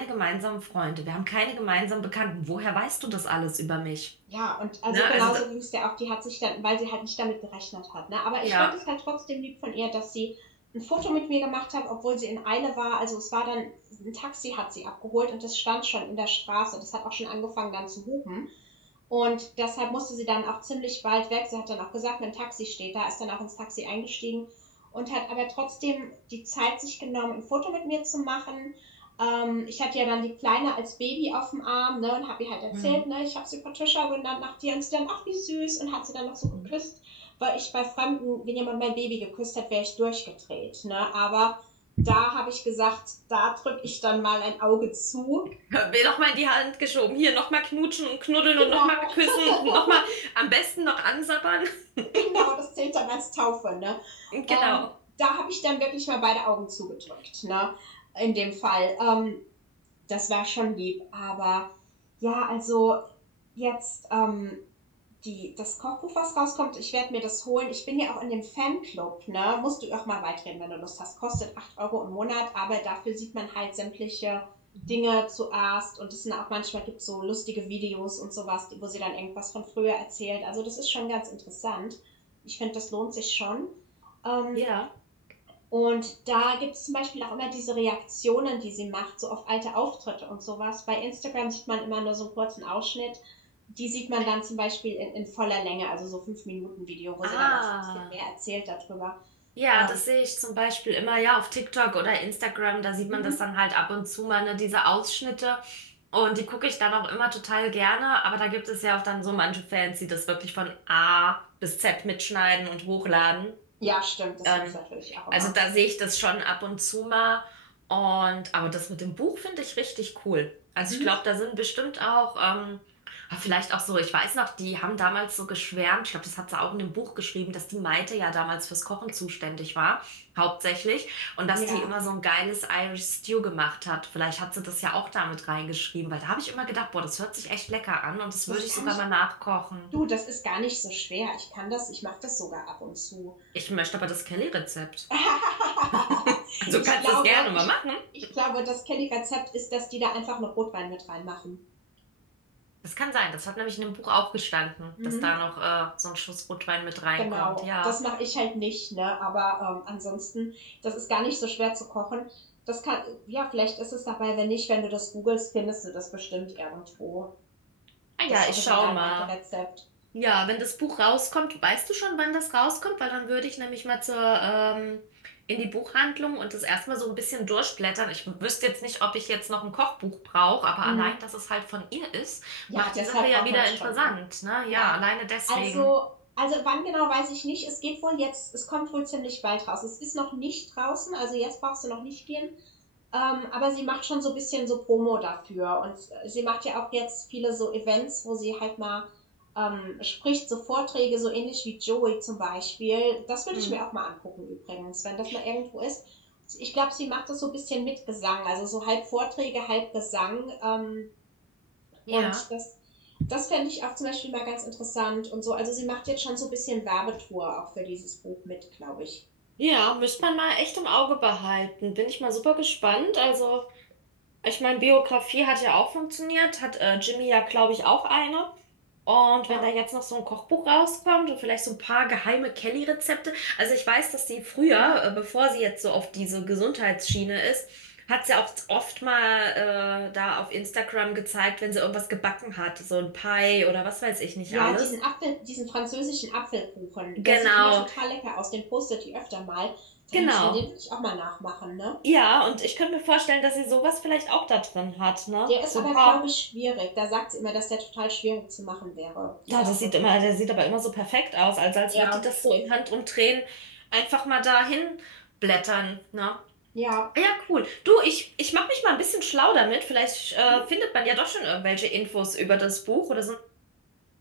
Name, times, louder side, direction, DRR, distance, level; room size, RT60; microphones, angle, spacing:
voice 1, 0.0-4.1 4.9-5.3 8.4-8.7 32.7-32.9 36.5-36.7 42.0-42.1 45.7-52.4 54.3-54.8 74.9-75.0 84.5-84.9 97.2-98.1 99.6-113.5 114.4-114.7 115.3-120.5 120.8-122.8 123.1-139.9 143.5-145.1 146.7-148.0 152.8-156.4 156.7-157.9 168.2-169.3 170.1-175.0 175.2-185.9 203.5-203.8 205.2-205.4 212.1-212.4 219.6-223.6 224.4-228.5 229.1-244.9 247.2-248.0 250.1-250.6 252.0-256.2 259.5-266.4 267.1-273.3, right 5 dB, 60° right, 5 dB, 0.4 m, -25 dB
voice 2, 4.3-9.0 9.3-10.5 10.7-13.7 14.0-18.5 19.1-24.4 24.9-40.2 40.5-41.6 42.1-43.0 43.3-45.4 48.6-50.0 52.1-54.9 55.2-57.0 57.3-59.4 60.1-61.7 62.2-63.0 63.6-63.8 64.1-64.6 65.2-74.5 74.9-81.9 82.4-83.7 84.2-84.7 85.7-93.3 93.8-97.6 98.1-99.1 99.7-100.0 103.1-103.4 113.8-114.5 114.9-115.5 120.9-121.1 131.5-131.9 138.5-139.0 139.9-143.3 145.1-147.7 148.3-151.6 155.0-155.3 157.2-167.3 168.4-169.7 180.8-181.1 182.7-184.1 184.7-184.9 185.5-186.0 186.4-192.5 193.1-199.0 199.6-206.0 206.5-211.1 212.1-212.6 213.3-219.2 229.5-229.6 244.5-252.0 255.5-259.7 261.9-262.2 266.7-267.1 270.5-270.6, right 2 dB, 25° right, 0 dB, 0.9 m, -29 dB
3.1 x 3.0 x 3.2 m, 0.37 s
head